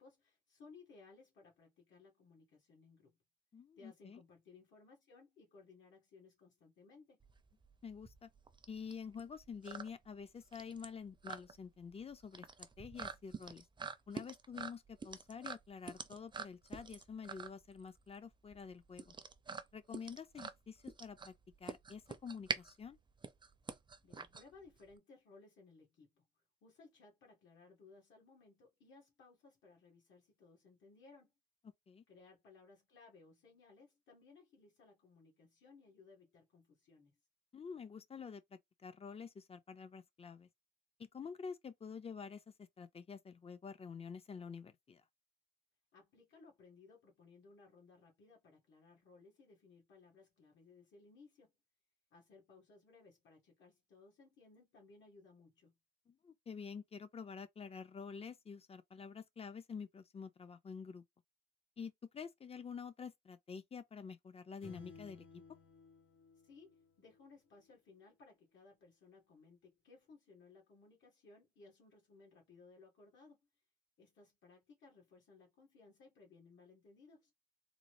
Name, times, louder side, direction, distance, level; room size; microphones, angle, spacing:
voice 1, 0.0-3.2 3.8-7.2 24.0-26.2 26.6-31.3 32.1-37.2 45.9-51.5 52.1-55.7 66.4-73.4 74.0-77.3, left 4 dB, 70° left, 1.8 m, -62 dB
voice 2, 3.5-4.2 7.8-8.3 8.7-13.6 14.1-19.1 19.7-21.3 21.6-23.0 31.9-32.0 37.5-40.5 41.0-45.0 56.1-61.0 61.8-65.3, left 6 dB, 30° left, 0.6 m, -48 dB
sound 1, 7.2-25.0, right 5 dB, 25° right, 0.6 m, -47 dB
sound 2, 64.6-67.3, left 4 dB, 90° left, 1.4 m, -58 dB
3.8 x 2.0 x 3.2 m
cardioid pair, 90°, 20 cm